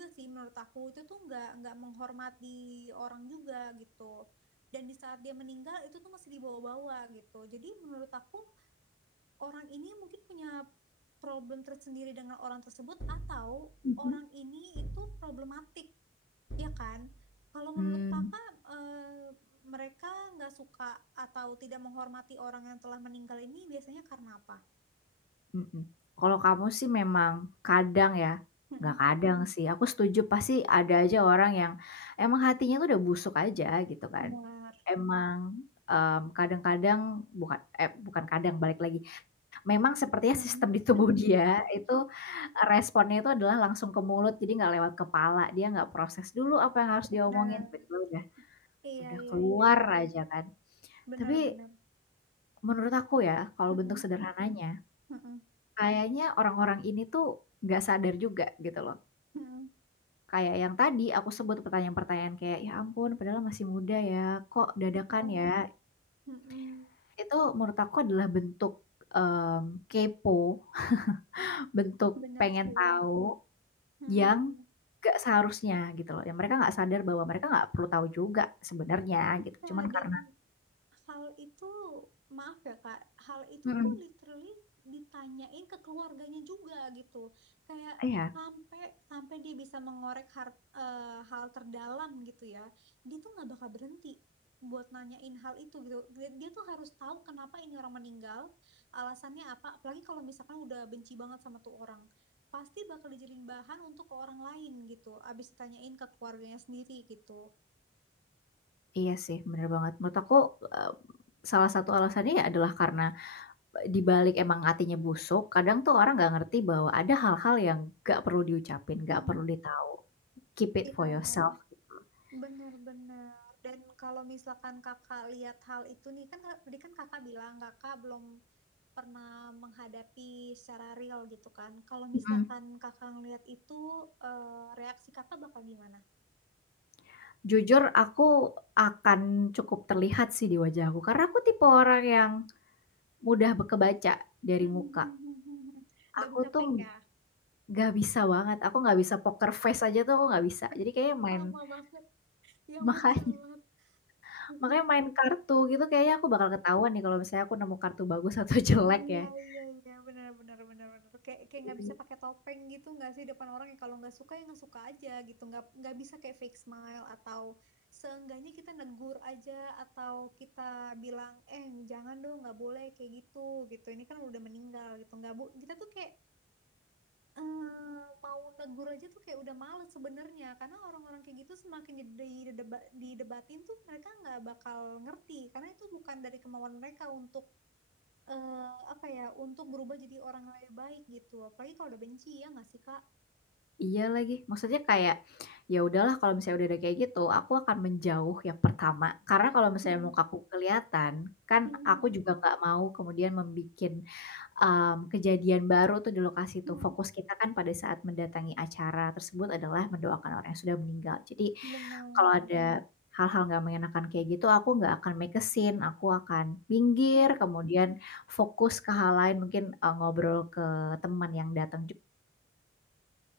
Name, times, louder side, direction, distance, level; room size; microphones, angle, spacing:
voice 1, 0.0-4.3 4.7-8.5 9.4-10.7 11.2-13.7 14.0-15.9 16.6-17.1 17.5-24.6 28.7-29.0 34.2-34.8 40.4-40.6 40.9-41.2 41.9-42.0 47.3-47.8 48.8-49.8 51.1-51.8 53.7-54.1 55.1-55.4 59.3-59.7 65.2-65.6 66.3-66.9 72.2-73.0 74.0-74.6 79.6-80.3 81.1-88.0 88.3-94.2 94.6-102.1 102.5-107.5 119.1-119.5 121.0-121.6 122.3-128.4 129.0-136.0 144.6-147.0 151.3-152.0 152.4-153.6 154.5-154.8 158.8-167.6 168.0-176.1 177.4-187.5 188.3-193.0 199.8-200.1 201.6-202.2 206.7-206.9 211.6-212.5 217.1-217.4, right 4 dB, 85° right, 0.8 m, -45 dB
sound 1, 13.0-13.8 14.7-15.5 16.5-17.3, right 1 dB, 90° left, 2.0 m, -42 dB
voice 2, 13.8-14.2 17.8-18.3 25.5-25.8 26.2-28.4 28.8-34.3 34.9-39.2 39.7-47.6 47.9-48.2 49.3-50.5 51.2-51.5 52.6-54.8 55.8-57.3 57.6-59.0 60.3-65.7 67.3-68.7 69.1-72.1 72.4-73.3 74.1-74.5 75.0-79.4 79.7-80.2 83.6-83.9 88.0-88.3 109.0-110.9 111.4-120.0 120.6-121.5 121.9-122.0 132.3-132.5 137.2-138.5 138.8-142.4 143.2-144.2 144.4-145.0 146.2-146.8 147.7-151.5 152.8-153.2 154.2-159.3 161.8-161.9 193.8-200.1 200.5-206.6 207.4-211.9 212.2-212.8 213.1-221.9, left 5 dB, 60° left, 0.5 m, -28 dB
8.4 x 3.3 x 5.5 m
head